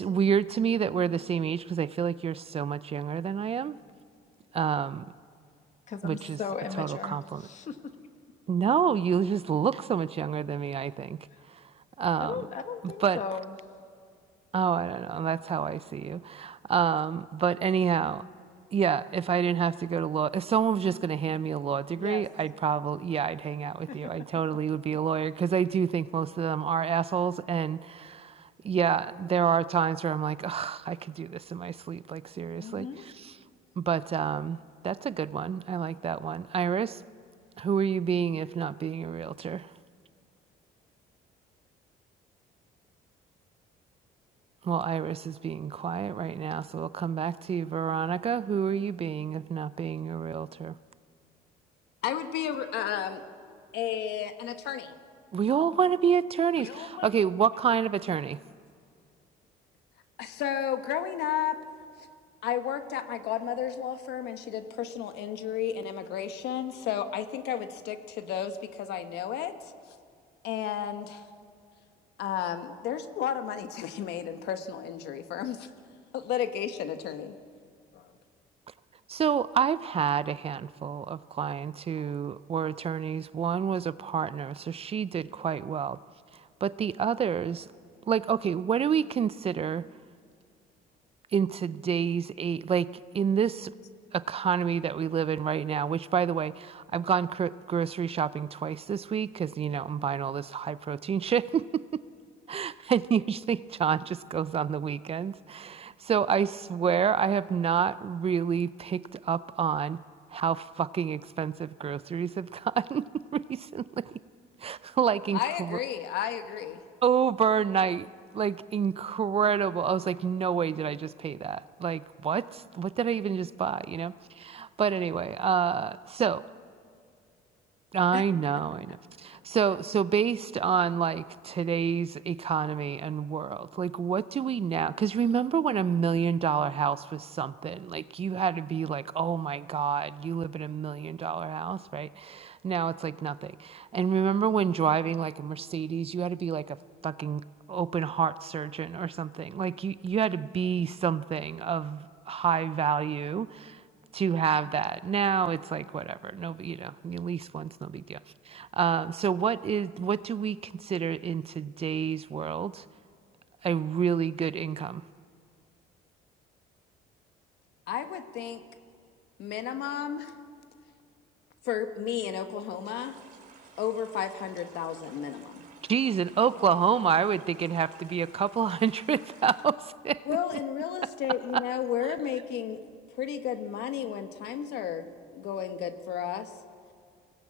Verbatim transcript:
weird to me that we're the same age because I feel like you're so much younger than I am. Um, which is so a total compliment. No, you just look so much younger than me, I think. Um, I don't, I don't think but, so. Oh, I don't know. That's how I see you. Um, but anyhow, yeah, if I didn't have to go to law, if someone was just going to hand me a law degree, yes. I'd probably, yeah, I'd hang out with you. I totally would be a lawyer because I do think most of them are assholes. And yeah, there are times where I'm like, oh, I could do this in my sleep, like seriously. Mm-hmm. But um, that's a good one. I like that one. Iris, who are you being if not being a realtor? Well, Iris is being quiet right now, so we'll come back to you. Veronica, who are you being if not being a realtor? I would be a, um, a an attorney. We all want to be attorneys. Okay, what kind of attorney? So growing up, I worked at my godmother's law firm, and she did personal injury and immigration. So I think I would stick to those because I know it. And um, there's a lot of money to be made in personal injury firms. Litigation attorney. So I've had a handful of clients who were attorneys. One was a partner, so she did quite well. But the others, like, okay, what do we consider in today's age, like in this economy that we live in right now, which, by the way, I've gone cr- grocery shopping twice this week because, you know, I'm buying all this high protein shit. And usually John just goes on the weekends. So I swear I have not really picked up on how fucking expensive groceries have gotten recently. Like, inc- I agree. I agree. Overnight. Like, incredible. I was like, no way did I just pay that. Like, what? What did I even just buy, you know? But anyway, uh, so, I know, I know. So, so based on, like, today's economy and world, like, what do we now? Because remember when a million dollar house was something? Like, you had to be like, oh, my God, you live in a million dollar house, right? Now it's like nothing. And remember when driving like a Mercedes, you had to be like a fucking open heart surgeon or something. Like you, you had to be something of high value to have that. Now it's like whatever. No, you know, at least once, no big deal. Um, so what is what do we consider in today's world a really good income? I would think minimum. For me in Oklahoma, over five hundred thousand minimum. Geez, in Oklahoma, I would think it'd have to be a couple hundred thousand. Well, in real estate, you know, we're making pretty good money when times are going good for us.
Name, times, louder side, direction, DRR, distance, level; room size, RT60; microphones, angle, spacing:
voice 1, 0.0-3.8 4.5-5.1 6.0-6.4 6.8-7.4 8.5-11.2 11.5-11.6 12.0-12.3 12.8-13.2 14.5-18.2 18.7-33.4 33.8-37.0 37.6-39.7 44.6-50.7 55.3-58.4 79.1-86.0 86.6-87.7 88.1-89.9 91.3-92.9 93.1-93.7 94.1-102.0 102.5-110.0 110.3-114.2 114.6-115.8 117.0-118.1 118.3-125.9 126.2-126.4 127.9-146.8 147.0-147.4 147.7-153.8 154.1-158.2 158.5-162.9 163.6-165.0 175.9-180.2 181.5-181.6, right 7 dB, 35° right, 17 dB, 0.5 m, -28 dB
voice 2, 5.9-7.8 12.2-13.5 22.0-22.2 23.9-24.0 32.6-33.1, left 6 dB, 45° left, 8 dB, 1.7 m, -37 dB
voice 3, 52.0-53.2 53.7-55.0 56.6-57.1 60.2-61.6 62.4-69.7 70.4-71.2 72.2-75.7 76.1-77.4 77.9-78.1 82.0-82.1 115.3-116.8 128.1-128.2 167.9-168.6 169.4-170.3 171.6-173.2 173.8-175.6 180.3-182.8 183.2-186.5, left 10 dB, 75° left, 9 dB, 1.3 m, -32 dB
sound 1, 172.8-179.6, right 6 dB, 50° right, 4.4 m, -53 dB
23.0 x 18.0 x 8.6 m, 2.3 s
cardioid pair, 110°, 17 cm